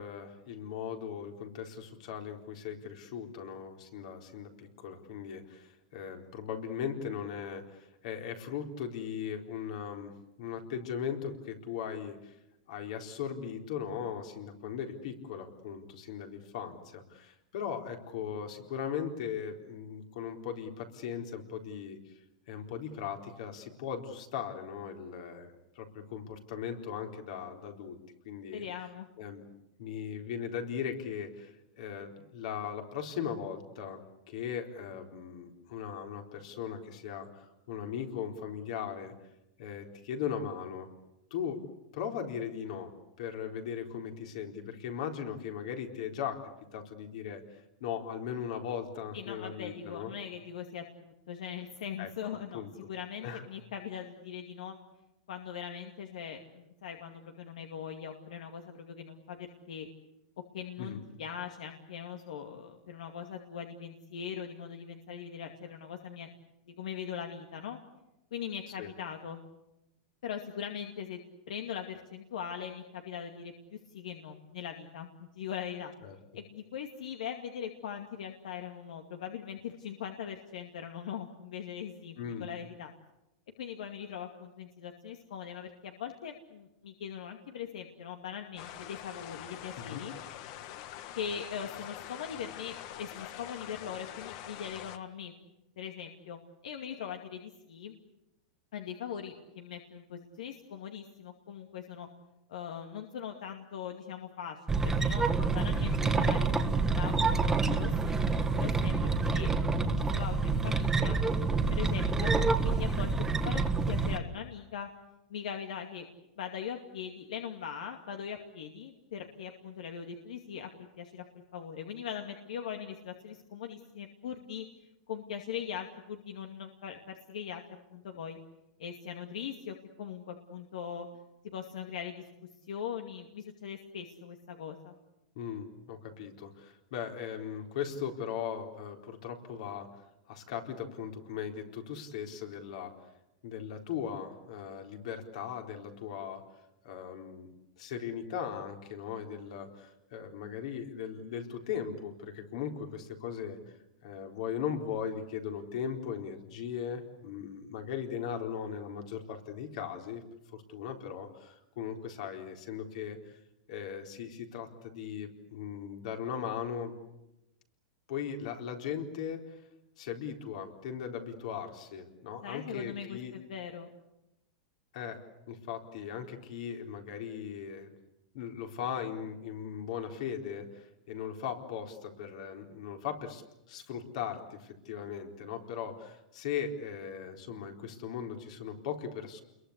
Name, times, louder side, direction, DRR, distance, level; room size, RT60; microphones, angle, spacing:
voice 1, 0.0-10.1 10.4-12.4 12.7-22.0 22.5-28.0 28.2-28.6 29.2-29.4 29.8-34.0 34.3-39.1 39.6-40.9 41.3-41.6 41.9-42.9 43.2-46.4 46.7-47.4 47.8-50.1 52.0-52.7 53.2-53.4 60.8-61.0 68.8-68.9 76.0-76.2 82.2-82.5 89.8-90.0 135.4-139.9 140.3-142.9 143.4-146.4 146.8-147.5 147.8-153.6 154.0-160.2 160.5-163.3 163.7-166.9 168.1-169.6 170.0-173.3 174.9-175.2 175.5-177.9 178.3-183.4 183.7-189.4, left 8 dB, 65° left, 3 dB, 4.2 m, -38 dB
voice 2, 28.5-29.1 49.1-54.8 55.3-59.9 60.5-66.3 66.7-67.8 68.3-69.4 70.2-71.2 71.5-73.5 73.9-75.9 76.3-82.9 83.6-90.1 91.2-95.3 95.8-98.0 98.7-102.1 102.5-104.6 104.8-106.5 106.9-109.5 109.8-111.2 111.7-112.4 112.6-114.9 115.3-116.1 116.4-120.7 121.0-121.2 121.5-124.7 125.1-127.6 127.9-128.4 128.8-131.1 131.4-132.2 132.7-134.9 172.4-173.9, left 8 dB, 85° left, 4 dB, 2.4 m, -41 dB
sound 1, 88.6-95.0, left 12 dB, 50° left, 1.5 m, -45 dB
sound 2, 104.7-114.2, right 4 dB, 10° right, 1.5 m, -28 dB
29.5 x 22.5 x 8.3 m, 0.90 s
supercardioid pair, 145°, 4 cm